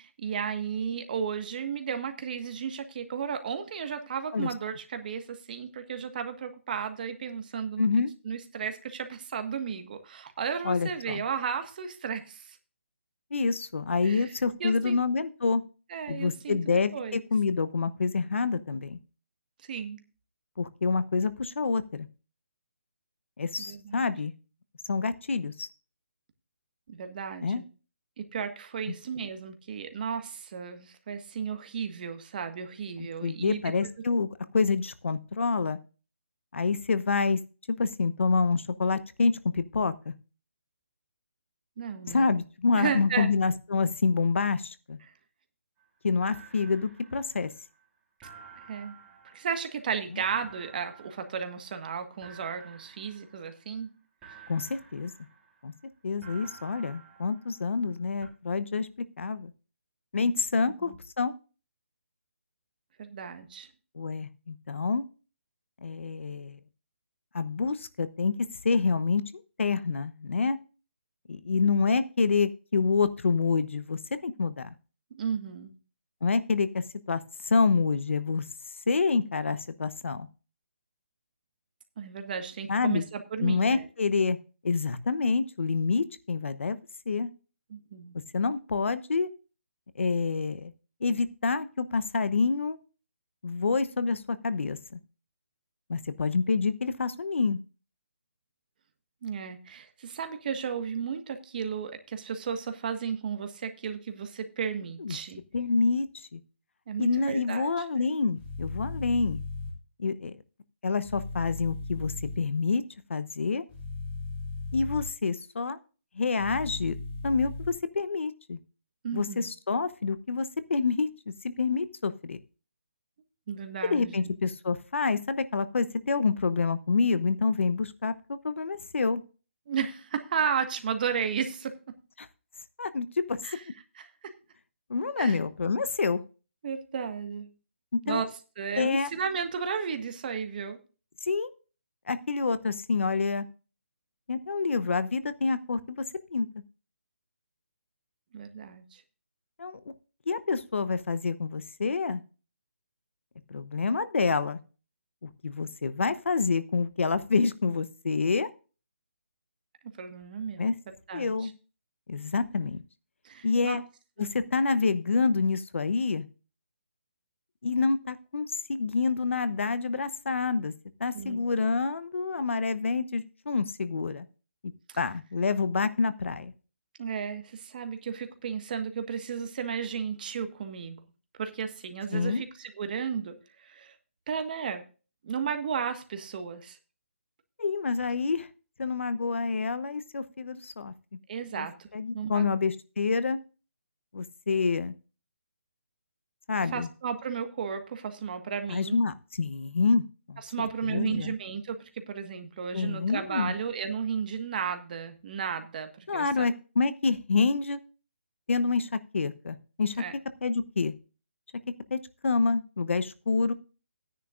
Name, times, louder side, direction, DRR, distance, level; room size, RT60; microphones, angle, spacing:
voice 1, 0.0-7.9 8.2-12.6 14.0-14.3 14.6-15.0 15.9-17.2 19.7-20.0 23.6-24.0 26.9-27.6 28.2-33.6 41.8-42.3 42.7-43.3 48.6-49.0 49.2-53.9 60.8-61.0 63.0-63.7 75.1-75.7 82.0-83.9 87.7-88.1 99.2-105.4 106.9-107.8 119.0-119.5 123.5-124.3 129.7-131.8 133.4-133.6 133.9-134.3 135.2-135.4 136.6-137.5 138.0-140.8 148.3-149.0 159.8-160.7 161.1-161.5 163.2-163.8 164.2-164.3 171.1-171.4 177.0-181.0 181.4-183.9 184.3-184.8 185.2-186.8 191.3-191.9 192.1-192.5 196.7-199.0 200.4-206.5 210.0-210.1, right 7 dB, 45° right, 7 dB, 1.5 m, -34 dB
voice 2, 7.8-8.1 10.6-11.2 13.3-15.6 16.1-19.0 20.6-22.1 23.4-24.3 24.9-25.7 27.4-27.6 33.2-34.3 34.5-35.8 36.5-37.4 37.8-40.1 42.1-45.0 46.0-47.5 54.5-55.1 55.6-55.7 56.0-58.9 59.2-59.5 60.1-61.3 63.9-65.0 65.8-66.6 67.3-68.4 68.6-70.6 71.3-74.7 76.2-78.4 78.9-80.3 82.7-83.0 83.4-84.4 84.6-86.8 87.1-87.3 88.3-89.3 90.0-90.7 91.0-92.8 93.4-95.0 95.9-97.6 105.0-105.2 105.5-106.4 107.0-109.4 110.0-110.3 110.8-112.8 113.1-113.6 114.7-115.8 116.1-117.0 117.2-118.6 119.1-121.1 121.4-122.4 123.8-128.1 128.4-129.2 132.2-132.3 132.8-133.4 134.9-136.2 137.9-138.2 138.8-139.1 141.3-141.5 142.1-143.4 144.3-146.0 146.3-146.5 149.6-149.8 150.3-152.2 153.5-154.6 155.2-158.5 160.6-160.7 161.1-161.5 162.1-162.8 163.4-163.8 164.2-166.2 167.6-170.7 171.0-174.3 175.0-176.5 182.1-182.4 187.6-188.5 188.8-190.9 191.5-191.7 191.9-193.4 194.1-194.9 196.5-196.9 198.7-200.4 200.9-201.3 202.7-203.5 206.1-207.8 208.5-209.9 210.4-210.9 211.9-213.5, left 4 dB, 75° left, 14 dB, 0.9 m, -27 dB
sound 1, 45.8-45.9 46.2-47.8 48.2-51.9 52.2-53.8 54.2-55.8 56.2-57.9 58.2-58.3, right 6 dB, 15° right, 3.7 m, -52 dB
sound 2, 108.4-109.7 111.0-112.4 113.7-115.0 116.4-117.7, left 3 dB, 20° left, 2.7 m, -37 dB
14.5 x 10.0 x 2.5 m, 0.35 s
hypercardioid pair, 155°, 7 cm